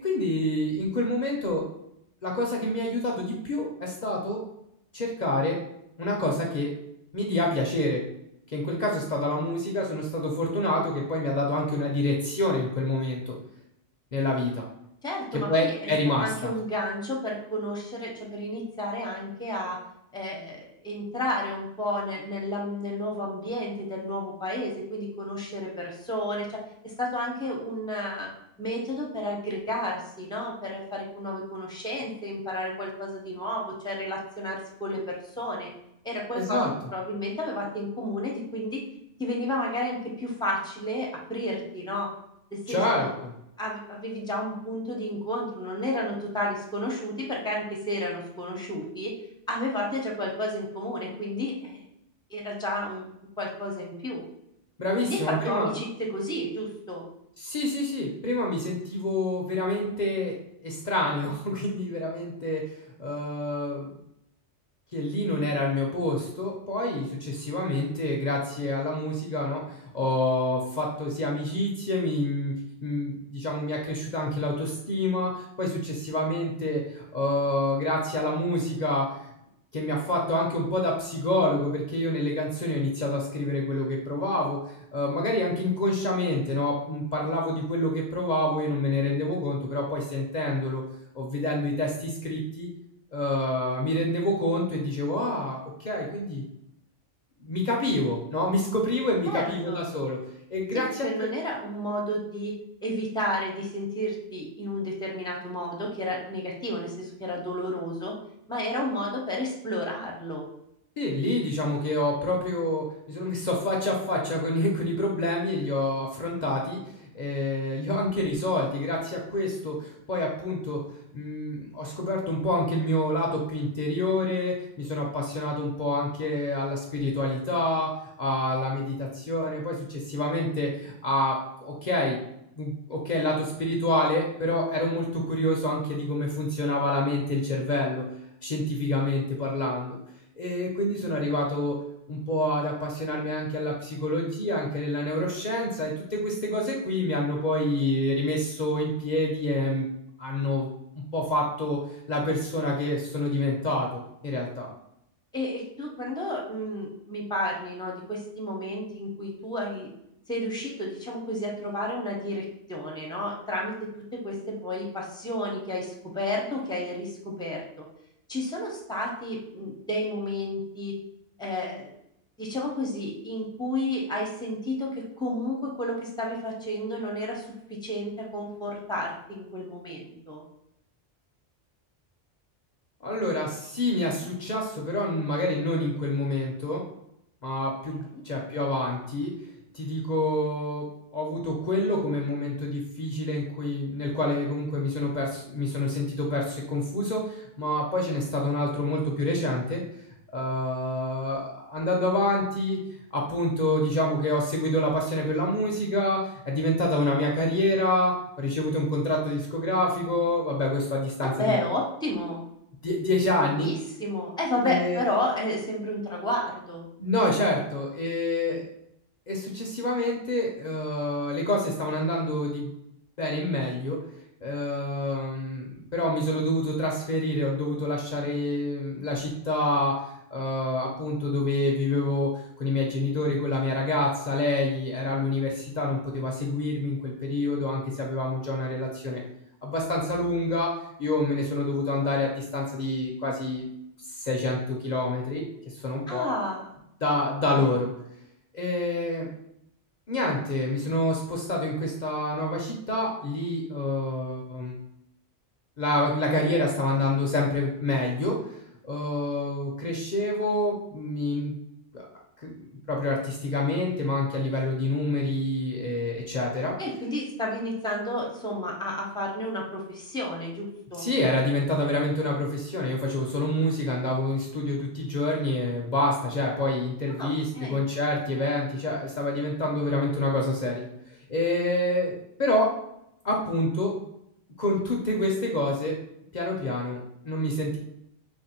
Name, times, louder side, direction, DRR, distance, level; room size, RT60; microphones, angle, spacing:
voice 1, 0.0-1.6 2.2-4.4 4.9-5.6 6.0-6.7 7.1-8.0 8.5-13.4 14.1-14.7 15.3-16.5 36.3-36.7 42.7-43.3 54.8-55.7 57.4-60.3 60.6-62.7 63.0-63.9 64.9-72.5 72.8-79.3 79.7-90.8 91.1-92.7 93.1-96.4 97.4-100.2 100.5-101.3 111.0-120.8 121.1-127.9 128.2-132.2 132.5-138.0 138.4-139.9 140.4-141.8 142.1-149.9 150.2-150.7 150.9-154.7 183.0-186.8 187.4-189.3 189.7-190.8 191.1-199.8 200.3-202.8 203.1-211.6 212.8-213.7 214.6-215.0 217.0-218.6 219.3-222.7 223.2-224.0 224.4-239.2 239.6-240.7 241.0-243.6 244.1-246.3 247.0-247.9 248.5-249.3 250.1-254.7 255.8-261.5 261.9-262.1 262.4-262.5 262.9-266.7 271.0-282.7 283.2-283.9 284.6-285.9 286.3-287.0 287.2-287.8, left 1 dB, 50° left, 0 dB, 0.5 m, -27 dB
voice 2, 15.0-15.9 16.2-19.8 20.1-28.3 28.6-35.7 36.0-38.8 39.2-42.1 42.5-43.1 43.6-49.1 49.5-51.8 52.3-53.1 53.4-54.2 55.0-57.0 99.3-99.9 100.7-102.6 102.8-108.1 108.5-110.5 155.3-159.9 160.3-163.7 164.1-167.8 168.3-170.9 171.4-171.9 172.4-177.5 177.8-180.4 211.2-212.4 213.5-213.7 214.0-216.8 246.1-246.7 247.5-247.8 266.8-271.1 277.1-277.8, left 1 dB, 5° left, -1 dB, 0.5 m, -31 dB
3.1 x 2.5 x 4.2 m, 0.78 s
omnidirectional pair, 1.2 m